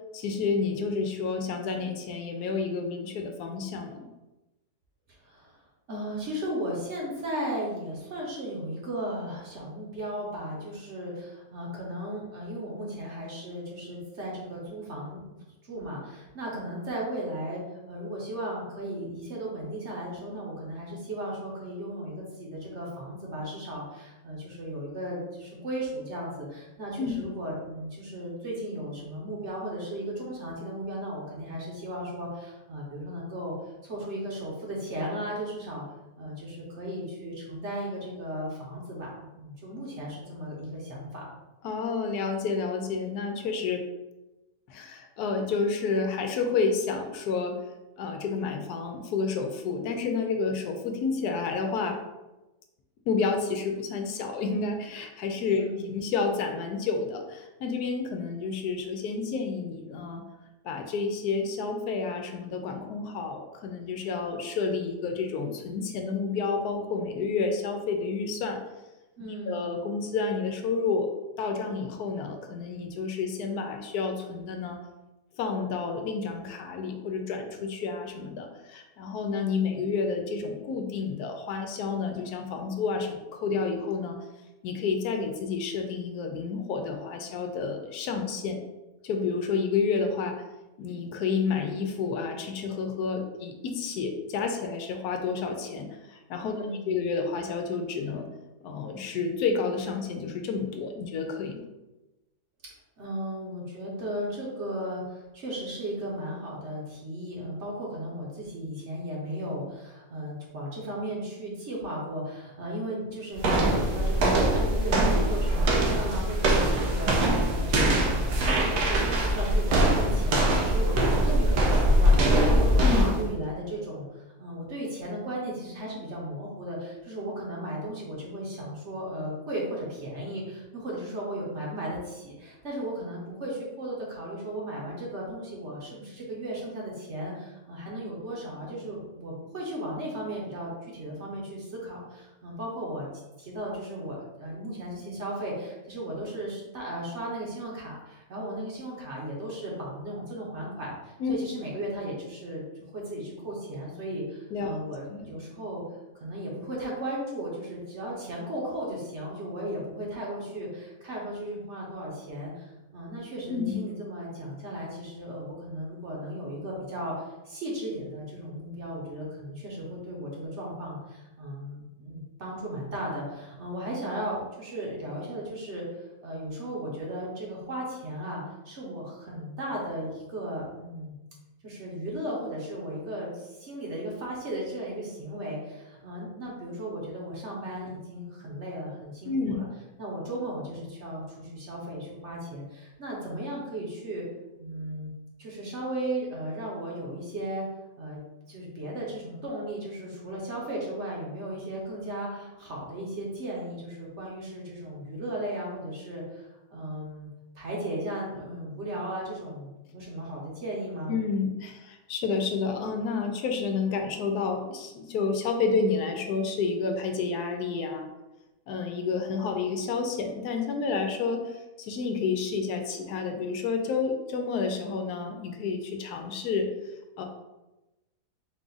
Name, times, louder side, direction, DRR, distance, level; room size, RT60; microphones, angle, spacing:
voice 1, 0.1-4.1 27.0-27.1 41.6-43.8 44.7-47.6 48.0-52.0 53.1-60.2 60.6-68.6 69.5-71.1 71.4-74.8 75.4-84.2 84.6-88.6 89.0-90.4 90.8-98.3 98.6-101.6 122.8-123.0 151.2-151.3 154.5-154.7 155.1-155.3 163.5-163.8 189.2-189.7 211.1-218.1 218.7-226.7 227.2-227.3, left 5 dB, 80° left, 5 dB, 1.1 m, -30 dB
voice 2, 5.2-5.6 5.9-15.2 15.7-17.6 17.9-35.8 36.2-41.2 55.5-55.9 69.2-69.7 96.5-97.2 103.0-143.1 143.4-155.8 156.1-181.1 181.6-189.7 190.0-194.2 194.6-195.1 195.4-197.6 198.0-198.2 198.5-207.3 207.5-211.2, right 1 dB, 50° right, -3 dB, 1.1 m, -36 dB
sound 1, 113.4-123.3, right 1 dB, 90° right, 1.2 m, -23 dB
4.1 x 2.4 x 3.9 m, 1.0 s
omnidirectional pair, 1.7 m